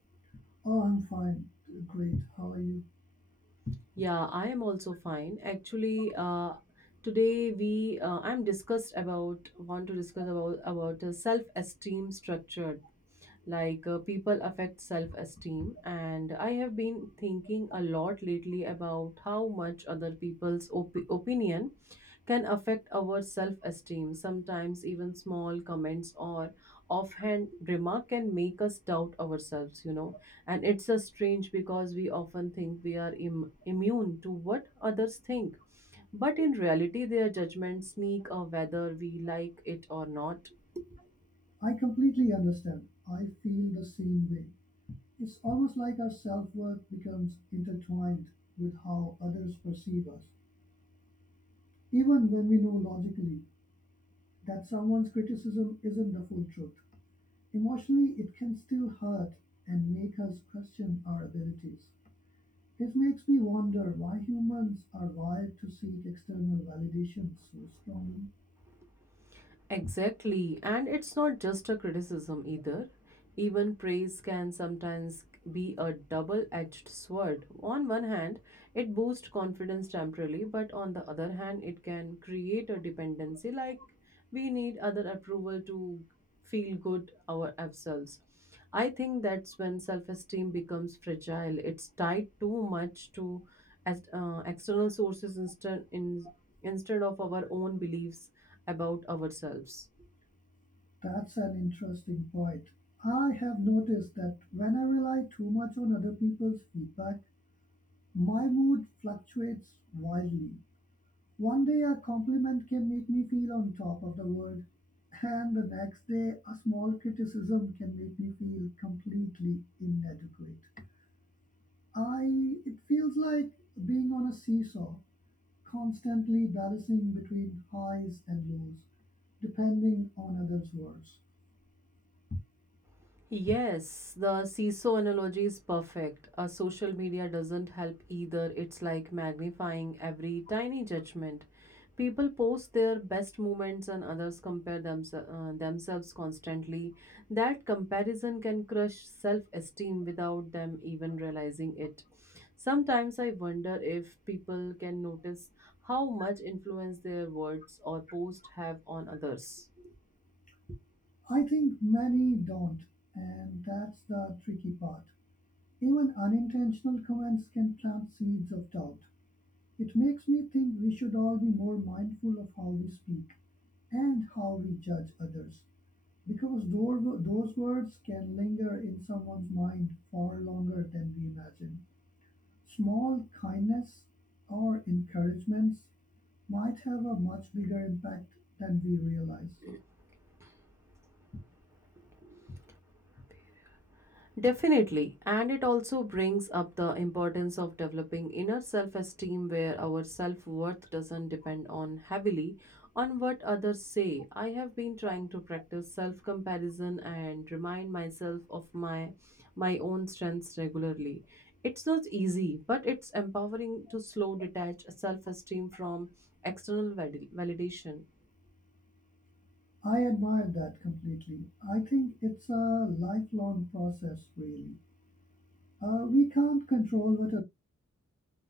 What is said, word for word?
Oh, I'm fine. Great. How are you? Yeah, I am also fine. Actually, uh, today we uh, I'm discussed about want to discuss about about uh, self-esteem structured, like uh, people affect self-esteem, and I have been thinking a lot lately about how much other people's op- opinion can affect our self-esteem. Sometimes even small comments or offhand remark can make us doubt ourselves. You know and it's a strange because we often think we are Im- immune to what others think, but in reality their judgments sneak uh, whether we like it or not. I completely understand. I feel the same way. It's almost like our self worth becomes intertwined with how others perceive us. Even when we know logically that someone's criticism isn't the full truth, emotionally it can still hurt and make us question our abilities. It makes me wonder why humans are wired to seek external validation so strongly. Exactly. And it's not just a criticism either. Even praise can sometimes be a double edged sword. On one hand, it boosts confidence temporarily, but on the other hand, it can create a dependency like we need other approval to feel good our ourselves. I think that's when self esteem becomes fragile. It's tied too much to as- uh, external sources instead, in, instead of our own beliefs about ourselves. That's an interesting point. I have noticed that when I rely too much on other people's feedback, my mood fluctuates wildly. One day a compliment can make me feel on top of the world, and the next day a small criticism can make me feel completely inadequate. I it feels like being on a seesaw, constantly balancing between highs and lows, depending on others' words. Yes, the seesaw analogy is perfect. A social media doesn't help either. It's like magnifying every tiny judgment. People post their best moments and others compare themse- uh, themselves constantly. That comparison can crush self esteem without them even realizing it. Sometimes I wonder if people can notice how much influence their words or posts have on others. I think many don't, and that's the tricky part. Even unintentional comments can plant seeds of doubt. It makes me think we should all be more mindful of how we speak and how we judge others, because those, those words can linger in someone's mind far longer than we imagine. Small kindness or encouragements might have a much bigger impact than we realize. Definitely, and it also brings up the importance of developing inner self esteem where our self worth doesn't depend on heavily on what others say. I have been trying to practice self comparison and remind myself of my my own strengths regularly. It's not easy, but it's empowering to slow detach self esteem from external valid- validation. I admire that completely. I think it's a lifelong process, really. Uh, we can't control what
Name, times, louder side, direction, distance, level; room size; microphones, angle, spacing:
voice 1, 0.6-2.8 3.7-3.8 41.6-44.5 45.2-48.3 48.6-50.2 51.9-53.4 54.4-56.7 57.5-59.3 59.7-61.8 62.8-68.3 101.0-102.6 103.0-107.2 108.1-109.6 109.9-110.6 111.4-114.6 115.1-120.6 121.9-123.5 123.8-125.0 125.7-128.8 129.4-131.0 161.2-162.8 163.1-165.0 165.8-169.0 169.8-173.2 173.9-175.6 176.3-181.8 182.8-183.9 184.5-185.8 186.5-188.2 188.6-189.5 205.1-205.2 219.8-224.8 225.8-227.4, equal, 25° left, 0.9 m, -32 dB
voice 2, 4.0-12.8 13.2-35.5 35.9-40.4 40.8-40.9 69.3-75.1 75.4-83.8 84.3-86.0 86.5-87.0 87.3-88.2 88.5-93.4 93.9-96.3 96.6-98.2 98.7-99.8 133.3-136.1 136.4-151.9 152.2-159.7 189.6-189.8 190.4-190.5 194.1-211.4 211.8-216.1 216.4-218.0, equal, 10° right, 0.9 m, -34 dB
3.7 x 2.0 x 2.6 m
wide cardioid pair, 90°, 30 cm